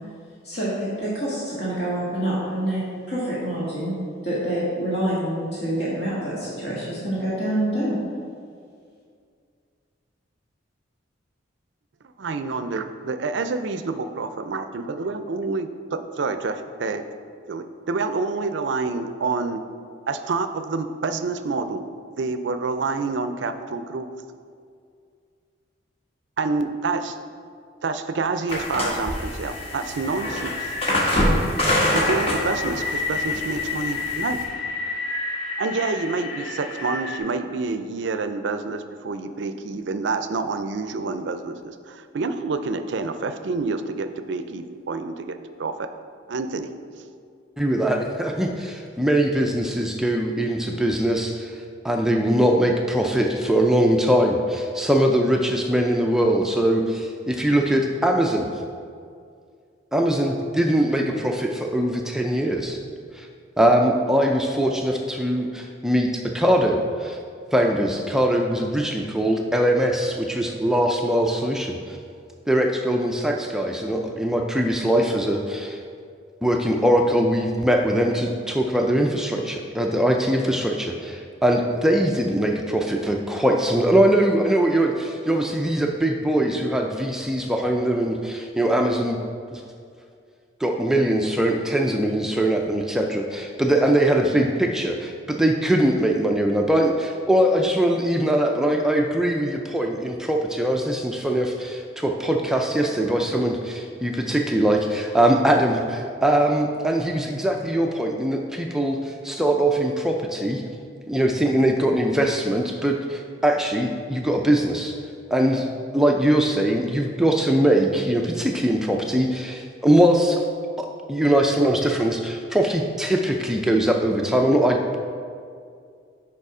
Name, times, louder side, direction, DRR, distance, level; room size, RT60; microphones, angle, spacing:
voice 1, 0.4-3.9 4.2-8.0, right 1 dB, 55° left, -8 dB, 1.6 m, -26 dB
voice 2, 12.2-17.0 17.5-19.6 20.1-21.9 22.2-24.1 26.4-27.2 27.8-30.7 31.9-34.4 35.6-45.9 46.3-46.7, right 3 dB, 65° right, 9 dB, 0.4 m, -28 dB
sound 1, 28.5-34.4, left 1 dB, 30° left, 1.1 m, -25 dB
sound 2, 28.6-37.2, left 4 dB, 80° left, 1.2 m, -31 dB
voice 3, 47.6-51.6 51.8-58.5 59.9-62.8 63.1-63.3 63.6-67.2 67.5-72.0 72.5-75.8 76.4-89.2 89.5-89.6 90.6-110.6 111.1-114.9 115.3-115.7 115.9-120.4 120.8-125.0, right 1 dB, 5° right, 1 dB, 0.4 m, -21 dB
6.7 x 5.4 x 4.8 m, 2.2 s
head